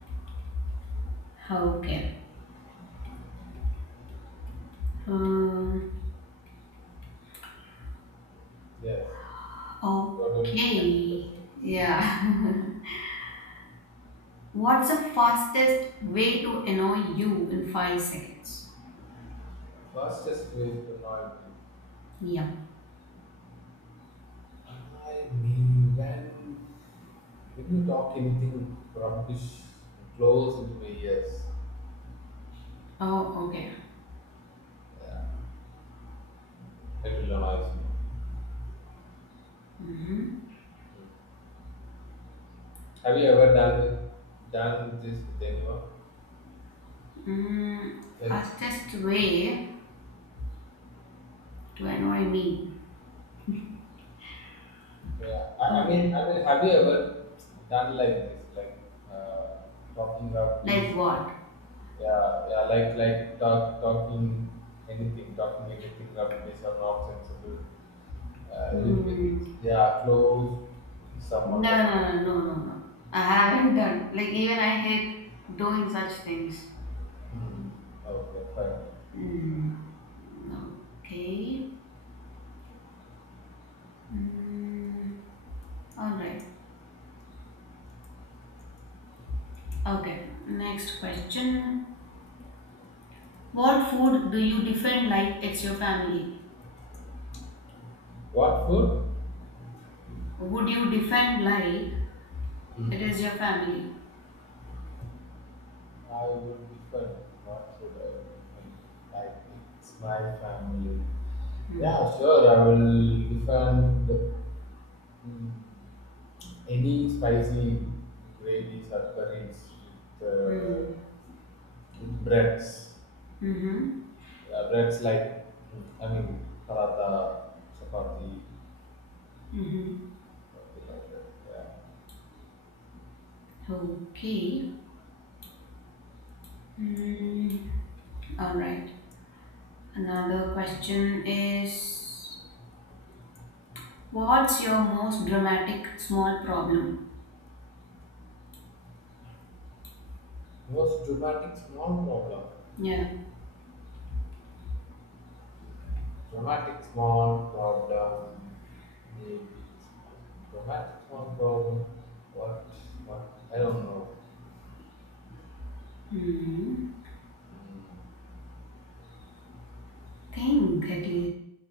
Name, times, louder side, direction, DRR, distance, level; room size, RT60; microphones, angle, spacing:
voice 1, 1.4-2.1 5.1-5.8 7.4-7.7 9.1-10.1 10.5-11.3 11.5-13.7 14.5-18.6 22.2-22.5 33.0-33.8 39.8-40.3 47.3-48.0 48.2-49.7 51.8-52.7 53.5-53.6 54.2-54.6 55.0-55.1 55.7-56.0 60.6-61.2 68.7-69.5 71.4-72.8 73.1-75.1 75.5-76.6 79.1-79.8 80.3-80.8 81.0-81.6 84.1-85.1 86.0-86.4 89.8-91.8 93.5-96.3 100.4-102.0 102.9-103.9 111.7-111.9 120.5-121.0 123.4-123.9 124.2-124.4 129.5-130.0 133.6-134.6 136.8-137.7 138.2-138.8 139.9-142.4 144.1-146.9 152.8-153.1 156.0-156.1 166.1-166.8 170.3-171.3, left 1 dB, 65° left, -2 dB, 0.8 m, -27 dB
voice 2, 10.2-10.5 19.9-20.8 21.0-21.2 25.0-26.5 27.7-28.6 29.0-29.2 30.2-31.2 37.0-37.6 43.0-43.9 44.5-45.1 45.4-45.8 48.2-48.4 55.2-57.1 57.7-58.2 58.6-58.7 59.1-59.5 60.0-60.8 62.0-64.4 64.9-65.1 65.4-65.7 66.1-66.3 66.6-67.0 67.4-67.6 68.5-69.0 69.6-70.5 71.3-71.8 77.3-77.7 78.1-78.8 98.3-98.9 102.8-102.9 106.1-106.5 106.9-107.1 107.5-107.6 108.0-108.1 109.1-109.3 110.0-111.0 111.8-114.2 115.3-115.5 116.7-117.8 118.4-119.5 120.2-120.9 122.0-122.7 124.5-125.3 126.0-126.3 126.7-127.4 127.9-128.4 130.9-131.0 131.5-131.6 150.7-151.4 151.7-152.4 156.3-156.6 157.0-158.2 159.2-159.4 160.5-160.8 161.1-161.8 162.4-162.5 163.1-163.2 163.5-164.0, left 1 dB, 15° left, 0 dB, 0.4 m, -26 dB
2.6 x 2.2 x 2.7 m, 0.81 s
wide cardioid pair, 45°, 47 cm